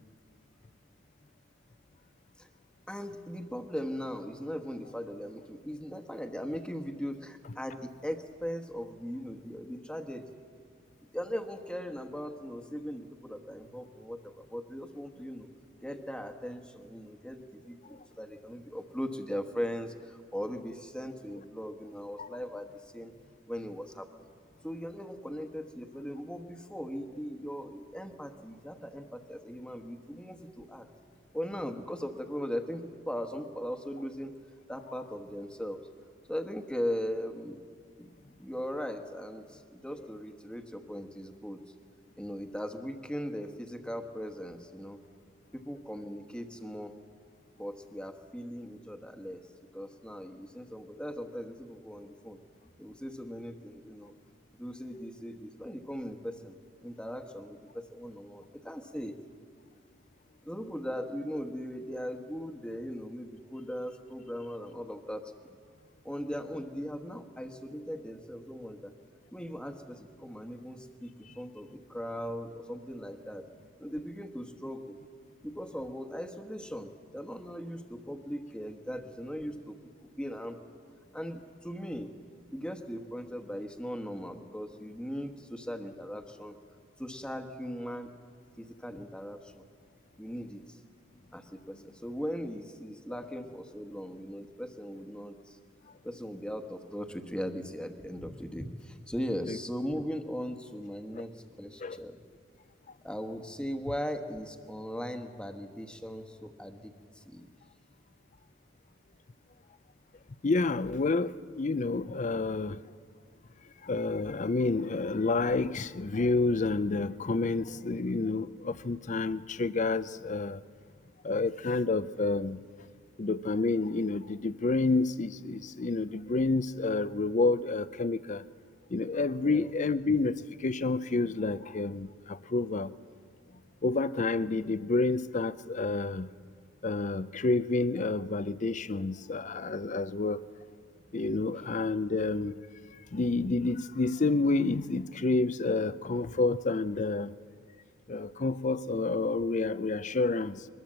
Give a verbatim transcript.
And the problem now is not even the fact that they are making, it's the fact that they are making videos at the expense of the, you know, the, the tragedy. They are not even caring about, you know, saving the people that are involved in whatever, but they just want to, you know, get that attention, you know, get the video so that they can maybe upload to their friends or maybe send to a blog. You know, I was live at the scene when it was happening. So you're not even connected to your fellow. But before, it, the, your empathy, if you have that empathy as a human being, to move you to act. But now, because of technology, I think people are, some people are also losing that part of themselves. So I think um, you're right, and just to reiterate your point is both. You know, it has weakened the physical presence. You know, people communicate more, but we are feeling each other less because now you see somebody. That's sometimes you see people on the phone. They will say so many things. You know, do say this, say this. When you come in person, interaction with the person one on one, they can't say it. Some people that you know they, they are good, they, you know, maybe coders, programmers, and all of that. On their own, they have now isolated themselves so much that when you ask person to come and even speak in front of a crowd or something like that, and they begin to struggle because of what isolation. They're not now used to public uh, gatherings, they're not used to people being around people. And to me, it gets to a point whereby it's not normal because you need social interaction, social human physical interaction. You need it as a person. So when it's, it's lacking for so long, you know, the person would not, the person will be out of touch with reality at the end of the day. So yes, so moving on to my next question. I would say, why is online validation so addictive? Yeah, well, you know, uh, uh, I mean, uh, likes, views, and uh, comments, you know, oftentimes triggers uh, a kind of um, dopamine. You know, the, the brain's is, is you know the brain's uh, reward uh, chemical. You know, every every notification feels like um, approval. Over time, the, the brain starts uh, uh, craving uh, validations uh, as, as well, you know, and um, the, the, the, the same way it, it craves uh, comfort and uh, uh, comfort or, or rea- reassurance.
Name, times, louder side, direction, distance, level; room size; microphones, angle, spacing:
voice 1, 2.9-10.3 11.1-15.5 15.8-23.1 23.5-24.1 24.6-30.9 31.3-34.3 34.7-35.8 36.3-37.6 38.0-38.1 38.4-41.6 42.2-45.0 45.5-46.9 47.6-52.4 52.8-54.1 54.6-59.2 60.4-65.6 66.0-68.9 69.3-73.4 73.8-75.0 75.4-80.6 81.1-82.1 82.5-86.6 87.0-88.1 88.6-89.6 90.2-90.8 91.3-95.6 96.0-102.2 103.0-107.5 129.4-129.7, equal, 5° left, 1.3 m, -39 dB
voice 2, 110.4-112.9 113.8-120.6 121.2-122.6 123.2-128.4 128.9-132.9 133.5-136.3 136.8-140.4 141.1-142.6 142.9-147.4 148.1-150.7, left 3 dB, 40° left, 0.5 m, -29 dB
23.0 x 20.5 x 7.4 m
head